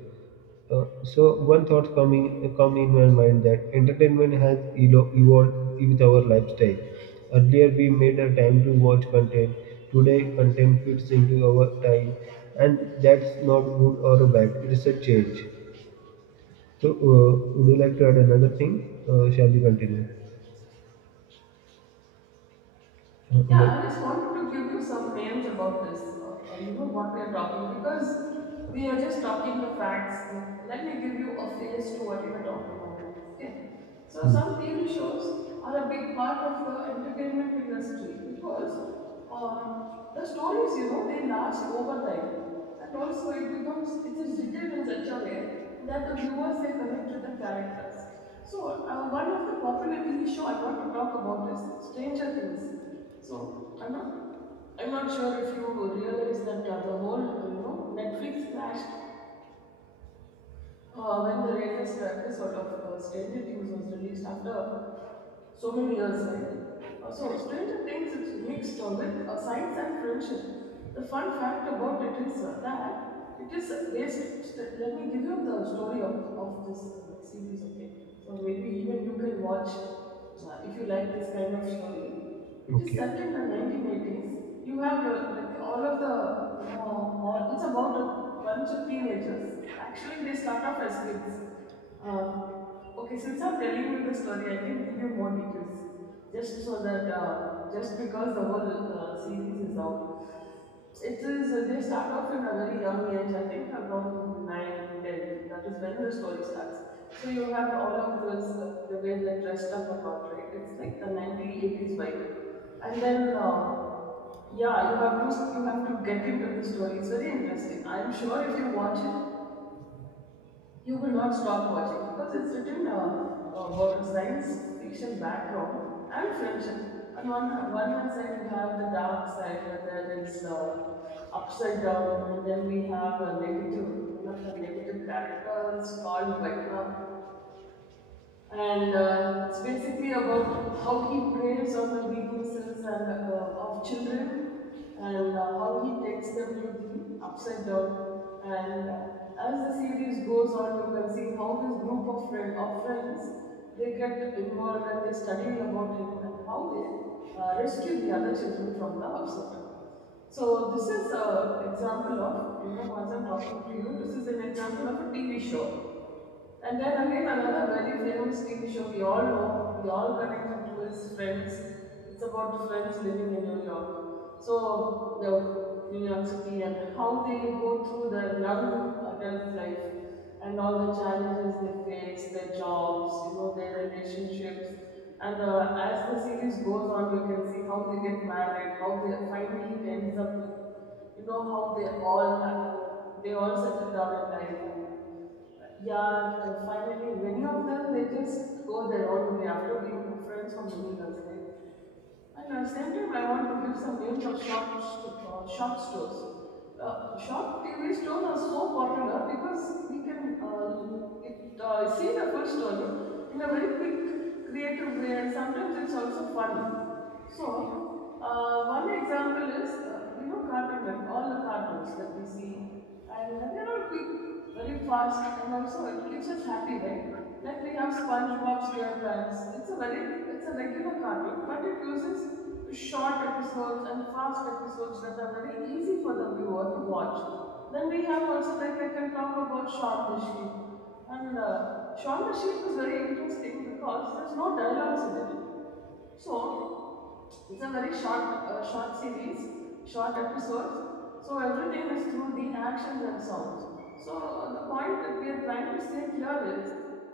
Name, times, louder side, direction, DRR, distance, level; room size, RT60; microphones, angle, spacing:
voice 1, 0.7-9.5 9.9-15.4 15.7-15.8 16.8-20.1 23.3-23.7 26.5-26.6 34.2-34.4 66.8-66.9 82.7-83.0 89.7-89.9 107.1-107.3 162.8-162.9 204.4-204.6, right 16 dB, 50° right, 12 dB, 0.7 m, -19 dB
voice 2, 23.5-28.2 28.6-33.6 34.1-38.8 39.3-39.7 40.1-42.3 42.8-45.5 45.8-47.9 48.4-52.6 53.2-54.1 54.8-59.2 60.9-64.8 65.6-66.6 67.0-70.4 70.9-73.0 73.4-77.9 78.2-79.8 80.4-82.1 82.7-84.3 84.6-88.1 88.4-89.5 89.7-91.3 92.0-92.4 93.0-95.7 96.3-100.5 100.9-106.7 107.2-112.2 112.6-113.8 114.5-119.2 120.8-125.8 126.1-126.8 127.1-130.8 131.3-136.9 138.5-144.5 144.9-148.0 148.4-149.1 149.3-153.2 153.7-156.9 157.3-159.6 160.3-165.7 166.6-171.6 172.1-173.9 174.4-175.5 175.9-179.8 180.4-184.6 185.2-190.5 191.1-195.0 195.6-201.4 202.3-206.2 206.8-210.9 211.2-213.0 213.3-214.2 214.4-216.7 217.3-217.8 218.2-222.7 223.1-224.1 224.5-227.1 227.4-232.2 232.6-237.2 237.7-240.5 241.1-241.7 242.0-245.3 246.2-246.6 247.3-249.5 249.9-250.8 251.2-253.6 253.9-256.7, equal, ahead, -3 dB, 6.9 m, -31 dB
30.0 x 25.0 x 5.9 m, 2.6 s
supercardioid pair, 165°, 44 cm